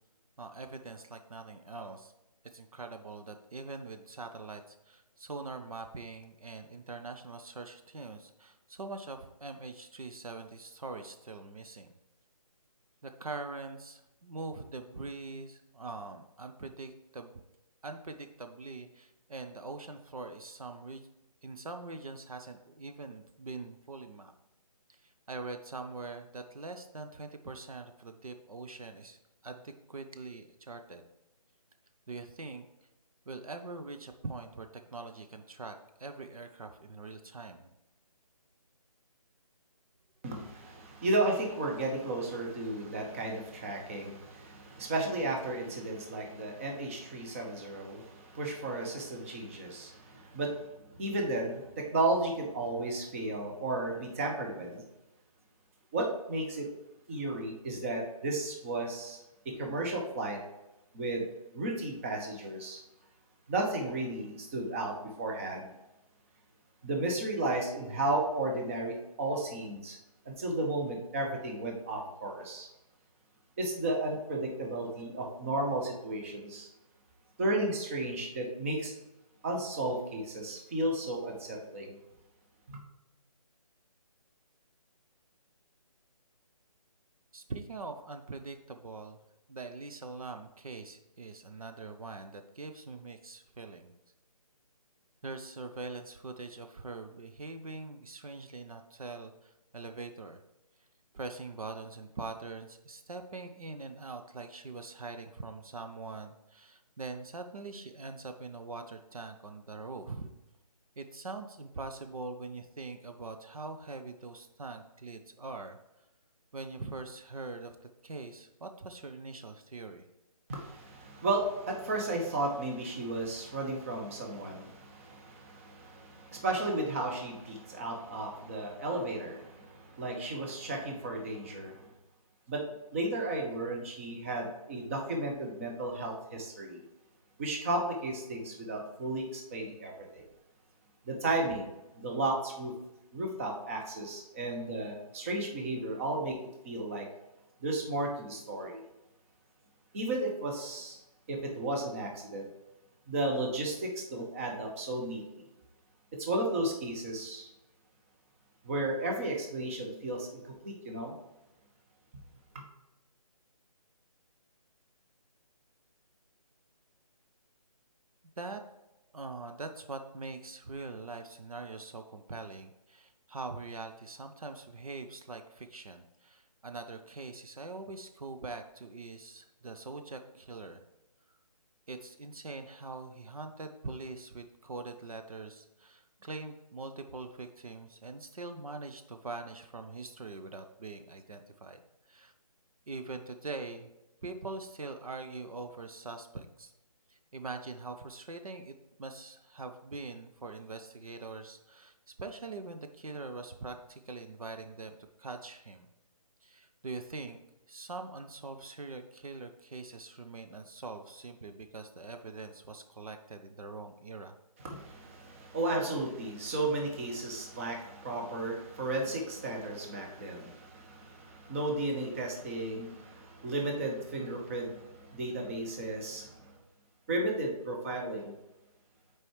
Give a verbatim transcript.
Uh, evidence like nothing else. It's incredible that even with satellites, sonar mapping, and international search teams, so much of M H three seventy story is still missing. The currents move debris um, unpredictab- unpredictably, and the ocean floor is some re- in some regions hasn't even been fully mapped. I read somewhere that less than twenty percent of the deep ocean is adequately charted. Do you think we'll ever reach a point where technology can track every aircraft in real time? You know, I think we're getting closer to that kind of tracking, especially after incidents like the M H three seventy push for system changes. But even then, technology can always fail or be tampered with. What makes it eerie is that this was a commercial flight with routine passengers. Nothing really stood out beforehand. The mystery lies in how ordinary it all seemed until the moment everything went off course. It's the unpredictability of normal situations turning strange that makes unsolved cases feel so unsettling. Speaking of unpredictable, the Elisa Lam case is another one that gives me mixed feelings. There's surveillance footage of her behaving strangely in a hotel elevator, pressing buttons and patterns, stepping in and out like she was hiding from someone. Then suddenly she ends up in a water tank on the roof. It sounds impossible when you think about how heavy those tank lids are. When you first heard of that case, what was your initial theory? Well, at first I thought maybe she was running from someone, especially with how she peeked out of the elevator, like she was checking for danger. But later I learned she had a documented mental health history, which complicates things without fully explaining everything. The timing, the locked roof, rooftop access, and the strange behavior all make it feel like there's more to the story. Even if it was if it was an accident, the logistics don't add up so neatly. It's one of those cases where every explanation feels incomplete, you know? That uh, that's what makes real life scenarios so compelling. How reality sometimes behaves like fiction. Another case is I always go back to is the Zodiac killer. It's insane how he hunted police with coded letters, claimed multiple victims, and still managed to vanish from history without being identified. Even today, people still argue over suspects. Imagine how frustrating it must have been for investigators, especially when the killer was practically inviting them to catch him. Do you think some unsolved serial killer cases remain unsolved simply because the evidence was collected in the wrong era? Oh, absolutely. So many cases lack proper forensic standards back then. No D N A testing, limited fingerprint databases, primitive profiling.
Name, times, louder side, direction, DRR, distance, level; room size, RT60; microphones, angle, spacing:
voice 1, 0.4-2.1 2.5-11.9 13.0-17.4 17.8-21.1 21.4-24.3 24.9-29.2 29.4-31.1 32.1-32.6 33.3-37.7 87.3-89.2 89.5-93.9 95.2-100.4 101.1-110.3 111.0-115.8 116.5-117.8 118.0-120.1 168.4-168.6 169.1-180.8 181.9-191.8 192.0-192.3 192.9-193.9 194.2-196.7 197.1-205.9 206.4-207.4 207.7-214.4, right 3 dB, 65° right, 7 dB, 0.6 m, -43 dB
voice 2, 40.2-54.9 55.9-56.7 57.1-60.4 60.9-61.3 61.5-62.8 63.5-65.7 66.8-70.0 70.2-72.7 73.6-76.7 77.4-78.9 79.4-82.0 82.7-82.8 120.5-131.9 132.5-132.6 132.9-136.8 137.4-140.2 141.1-141.7 142.0-142.7 143.1-146.4 146.6-147.1 147.6-148.8 149.9-151.0 151.3-152.5 153.1-155.4 156.1-157.5 158.6-161.2 214.6-226.6 227.1-228.3, right 2 dB, 20° right, 1 dB, 0.8 m, -34 dB
7.5 x 4.6 x 3.1 m, 0.98 s
figure-of-eight pair, 150°, 19 cm